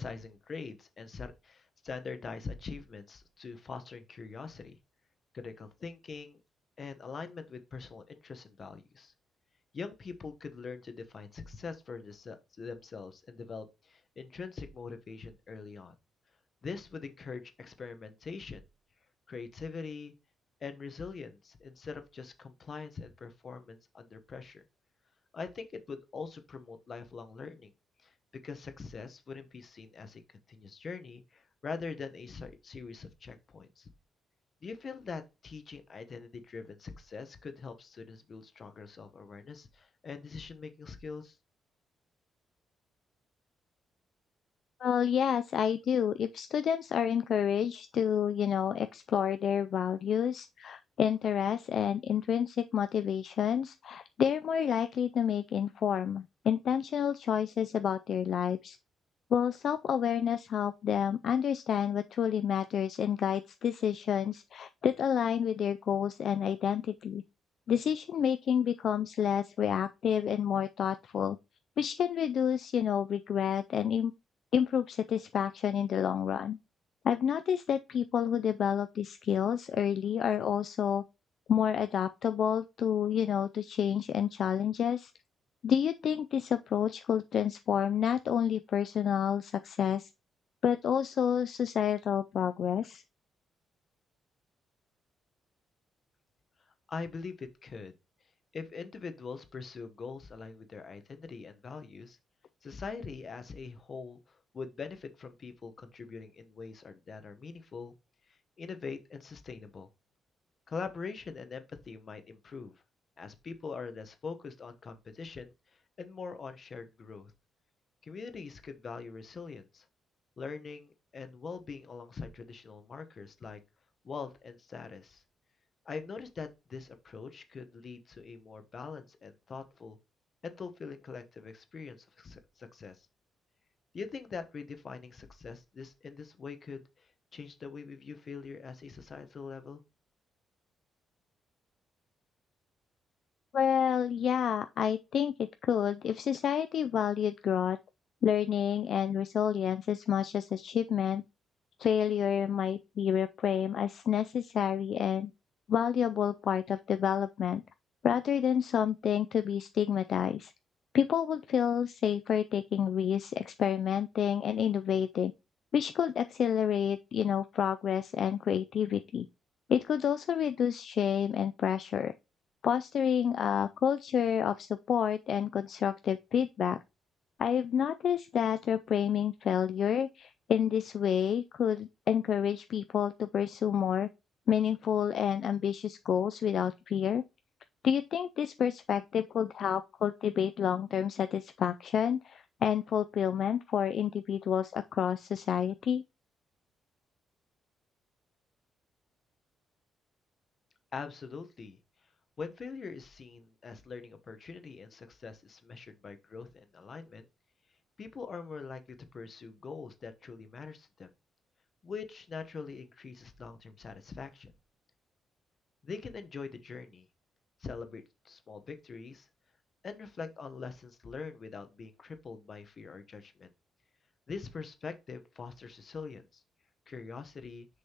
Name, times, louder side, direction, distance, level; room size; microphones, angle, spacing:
voice 1, 0.0-4.8 5.3-6.4 6.8-9.1 9.7-15.9 16.6-18.6 19.3-20.1 20.6-24.6 25.3-27.7 28.0-28.1 28.4-30.2 30.5-33.9 34.6-41.4 96.9-97.9 98.5-102.2 102.6-107.9 108.3-109.9 110.7-112.7 113.2-115.5 116.0-117.3 118.0-119.9 120.4-123.6 124.0-125.2 125.8-130.0 130.4-133.1 133.9-139.8 200.9-201.8 202.4-207.3 208.0-211.1 211.8-214.5 215.8-217.0 217.6-219.3 219.8-223.5 224.3-226.4 226.9-227.7, left 5 dB, 45° left, 0.9 m, -43 dB
voice 2, 44.8-58.8 59.3-67.2 67.7-71.4 71.8-74.1 74.5-76.6 77.0-81.0 81.5-85.1 85.6-90.1 90.6-93.0 143.5-147.8 148.2-151.2 151.8-155.3 155.7-157.6 158.0-160.5 160.9-165.3 165.7-169.3 169.7-172.1 172.6-176.8 177.4-184.1 184.5-187.2 187.8-196.0, left 8 dB, 65° left, 0.3 m, -29 dB
6.5 x 5.4 x 2.9 m
cardioid pair, 105°, 0 cm